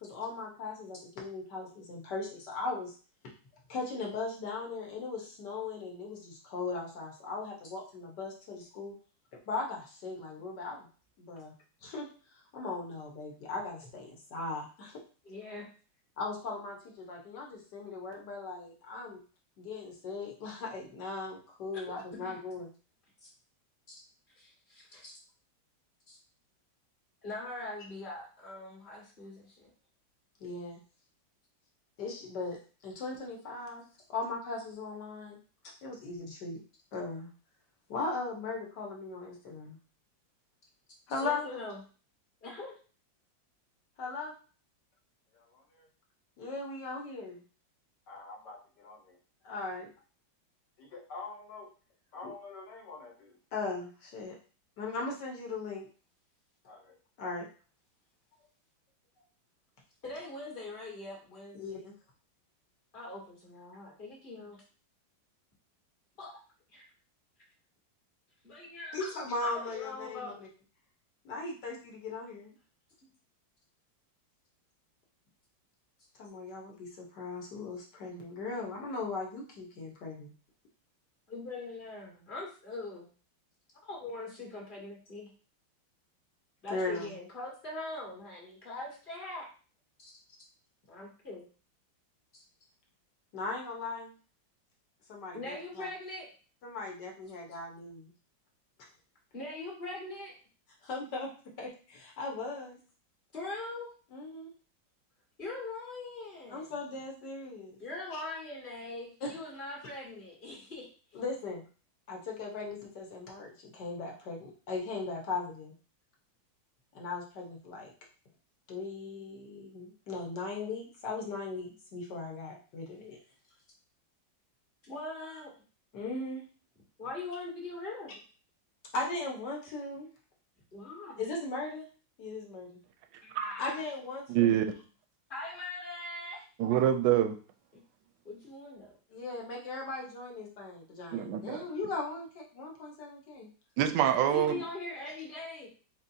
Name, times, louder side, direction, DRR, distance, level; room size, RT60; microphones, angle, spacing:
voice 1, 0.0-3.0 3.7-8.9 9.3-10.9 11.2-11.5 11.8-12.1 12.5-15.0 16.2-19.2 19.6-22.7 30.4-30.8 32.0-33.8 34.1-35.4 35.8-36.6 36.9-37.3 37.9-39.8 41.1-41.4 44.0-44.3 45.3-45.9 46.4-47.4 48.1-49.1 49.4-49.9 50.8-51.7 52.1-54.3 54.8-55.9 56.6-57.5 61.5-61.9 68.9-70.5 71.2-72.5 76.2-80.3 86.7-87.1 93.3-94.1 95.1-95.9 96.6-98.1 100.8-101.3 101.6-102.8 104.1-104.5 106.5-107.8 108.1-108.2 109.2-109.3 111.1-111.6 112.1-115.7 116.9-117.9 118.7-123.2 125.9-126.4 128.9-130.1 131.2-131.8 132.2-132.8 133.6-134.6 139.1-143.5, left 3 dB, 65° left, 0 dB, 1.7 m, -38 dB
voice 2, 15.2-15.6 22.1-22.4 23.2-23.3 24.4-25.1 26.1-26.2 27.2-29.7 41.2-41.8 42.4-42.7 60.0-61.8 62.9-64.6 66.2-66.4 66.7-66.8 68.4-69.1 69.4-70.3 81.3-83.1 83.8-85.3 86.6-89.5 90.9-91.4 95.3-96.3 99.3-100.3 103.3-103.9 105.4-106.7 107.8-110.9 124.8-125.5 127.0-128.2 130.7-131.2 133.2-133.8 135.3-136.4 137.7-137.8 138.2-138.9 144.2-145.7, left 2 dB, 30° left, -3 dB, 1.6 m, -42 dB
voice 3, 134.3-134.7 136.6-137.4 141.1-141.6 143.8-144.6, right 11 dB, 75° right, 7 dB, 1.1 m, -25 dB
4.4 x 4.2 x 2.7 m, 0.38 s
omnidirectional pair, 2.1 m